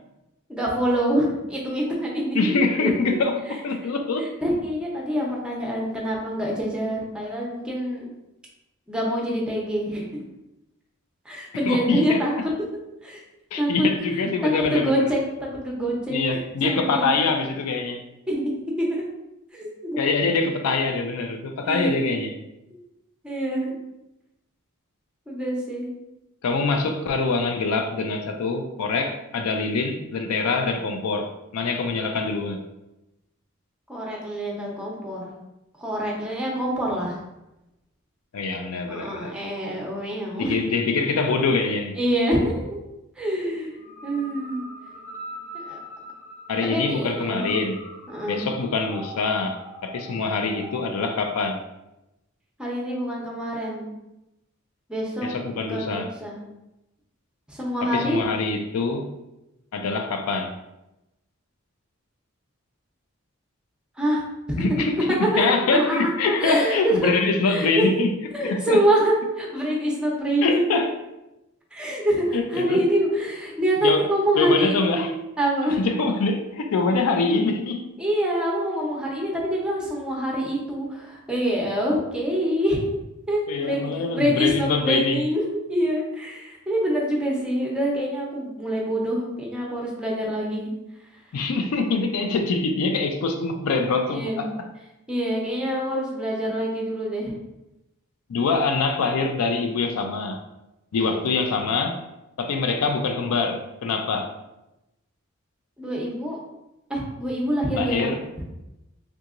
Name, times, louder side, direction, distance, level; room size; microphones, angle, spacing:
voice 1, 0.5-3.0 4.2-8.1 8.9-10.1 11.2-12.3 13.0-13.2 13.6-13.9 14.4-15.2 15.5-17.2 18.3-18.4 18.8-19.0 19.5-19.7 21.6-22.1 22.7-22.8 23.2-23.8 25.3-25.9 33.9-35.3 35.8-37.2 38.9-40.6 42.0-42.8 43.2-43.7 44.0-44.6 45.5-45.8 46.6-47.5 48.1-48.4 52.6-53.9 54.9-55.3 55.7-56.4 57.5-58.2 64.0-64.6 65.3-67.1 67.5-68.0 68.3-70.6 71.7-72.2 72.5-75.1 75.4-75.8 78.0-83.0 83.3-90.7 94.1-94.5 95.1-97.3 101.0-101.3 105.8-106.4 106.9-108.0, equal, 5° right, 0.6 m, -25 dB
voice 2, 2.3-4.3 11.7-12.2 13.5-15.0 16.1-18.0 20.0-22.3 26.4-32.6 38.3-39.4 40.4-42.0 46.5-47.8 48.3-51.6 55.2-56.1 57.8-59.1 59.7-60.5 64.6-68.1 68.4-68.8 70.4-70.9 72.3-72.8 73.8-74.1 74.4-75.1 75.8-77.9 83.5-85.2 91.3-94.5 98.3-100.4 100.9-102.0 102.4-104.3 107.8-108.2, left 3 dB, 85° left, 0.4 m, -24 dB
sound 1, 43.7-51.3, equal, 35° left, 0.5 m, -42 dB
3.5 x 2.9 x 2.4 m
head